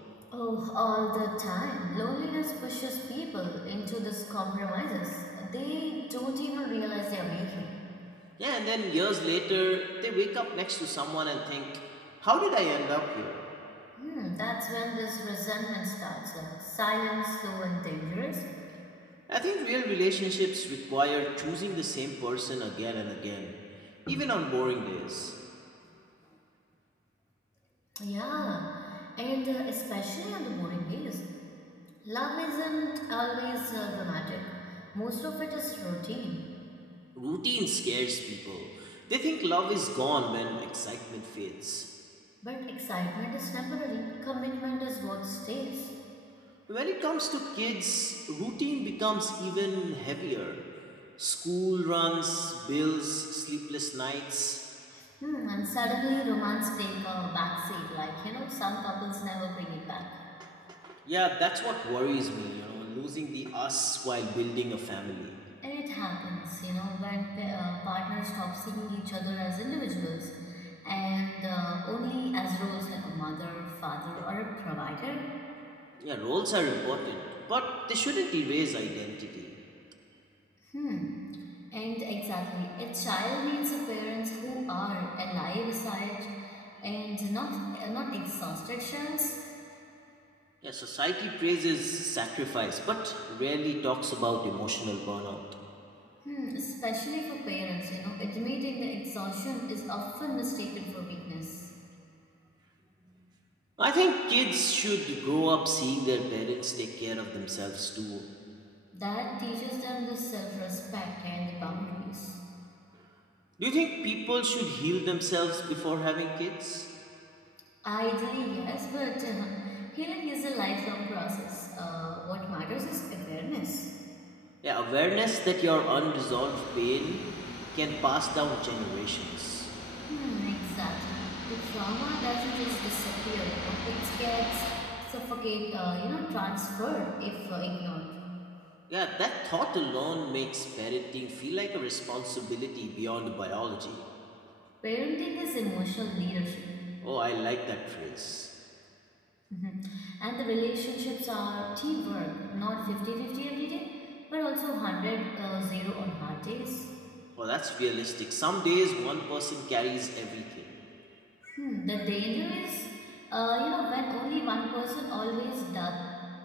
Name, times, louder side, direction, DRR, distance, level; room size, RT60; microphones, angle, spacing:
voice 1, 0.3-7.8 14.0-18.5 24.1-24.3 28.0-31.3 32.0-36.5 42.4-45.9 54.9-60.2 65.6-75.3 80.7-81.2 81.7-89.4 96.2-101.6 108.9-112.4 117.8-123.9 130.1-138.2 140.8-141.0 144.8-146.7 149.5-156.9 161.4-165.9, equal, 15° left, -3 dB, 1.7 m, -34 dB
voice 2, 8.4-11.7 12.2-13.4 19.3-23.5 24.1-25.3 37.2-41.9 46.7-50.6 51.2-54.6 60.4-65.3 76.0-77.2 77.5-79.5 90.6-95.4 103.8-108.2 113.6-116.9 124.6-127.2 127.7-129.7 138.9-144.0 147.0-148.5 157.4-160.8, right 1 dB, 20° right, 1 dB, 1.1 m, -31 dB
sound 1, 126.3-134.7, left 1 dB, 55° left, 3.8 m, -39 dB
29.5 x 19.0 x 2.3 m, 2.9 s
head